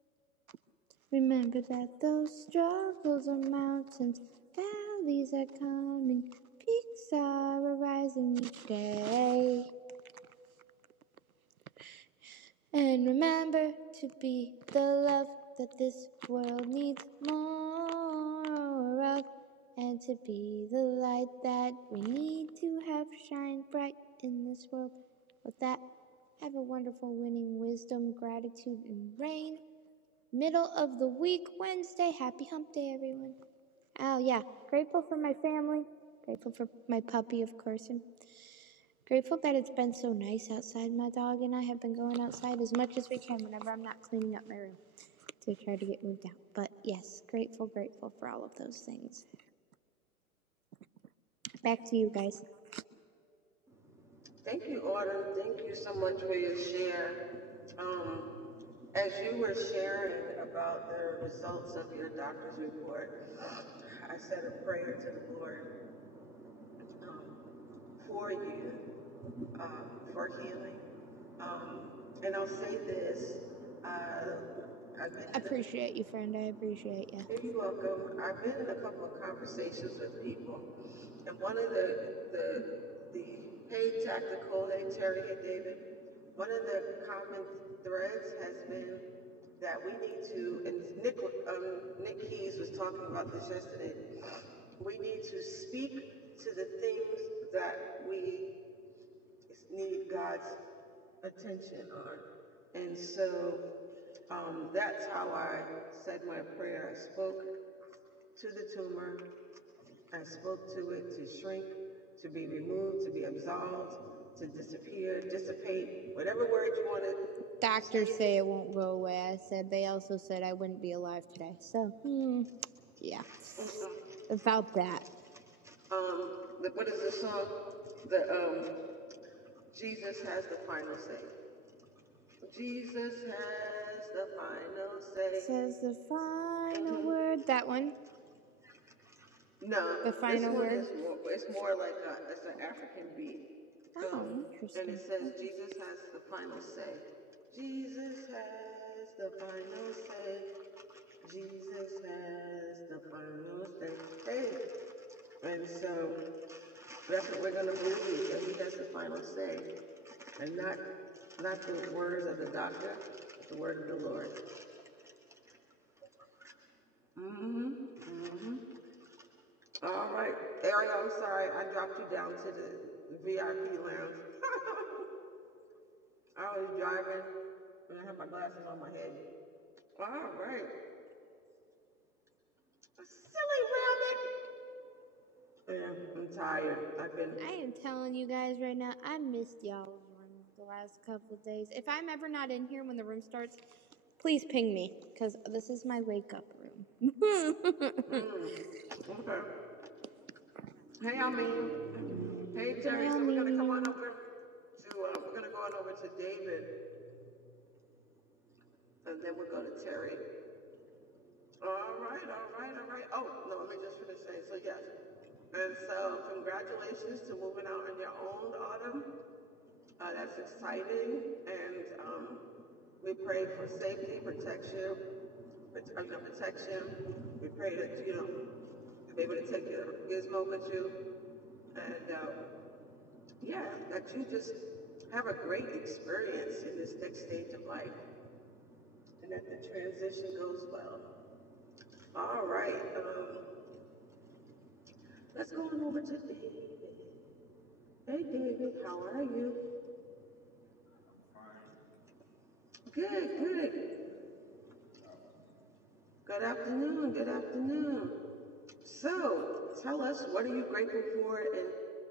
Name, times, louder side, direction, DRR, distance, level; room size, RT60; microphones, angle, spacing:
voice 1, 1.1-4.2 4.6-6.2 6.7-9.7 11.8-15.3 15.6-19.2 19.8-23.9 24.2-24.9 25.6-25.8 26.4-29.6 30.3-33.3 34.0-34.4 34.7-35.9 36.3-38.0 38.3-38.7 39.1-44.8 45.5-49.2 51.6-52.4 52.7-52.8 75.5-77.3 117.6-122.5 123.0-123.5 124.3-125.0 135.5-137.9 140.2-140.8 144.0-144.4 144.9-145.3 187.4-193.5 194.2-194.9 195.2-198.2 200.6-200.7 202.9-203.9, right 8 dB, 70° right, 18 dB, 0.8 m, -34 dB
voice 2, 53.7-98.5 99.0-99.1 99.5-100.6 101.2-102.3 102.7-107.5 107.8-108.0 108.4-109.2 109.8-111.7 112.2-118.3 121.2-121.8 122.9-124.5 125.3-135.5 136.7-137.5 138.6-140.0 140.3-143.4 144.0-144.4 144.7-147.0 147.5-160.8 161.1-165.6 166.4-166.5 167.2-169.3 169.7-174.1 174.4-175.0 176.4-177.3 177.9-179.2 180.0-180.7 183.0-184.2 185.7-187.4 198.1-198.5 198.9-204.2 204.7-207.3 208.5-251.3 252.1-253.7 254.6-255.1 255.7-261.8, right 2 dB, 5° right, 1 dB, 1.9 m, -39 dB
voice 3, 250.9-252.1 253.3-254.2 254.9-255.6 259.4-259.8, left 2 dB, 65° left, 1 dB, 7.1 m, -58 dB
24.0 x 24.0 x 6.5 m, 2.5 s
figure-of-eight pair, 110°, 44 cm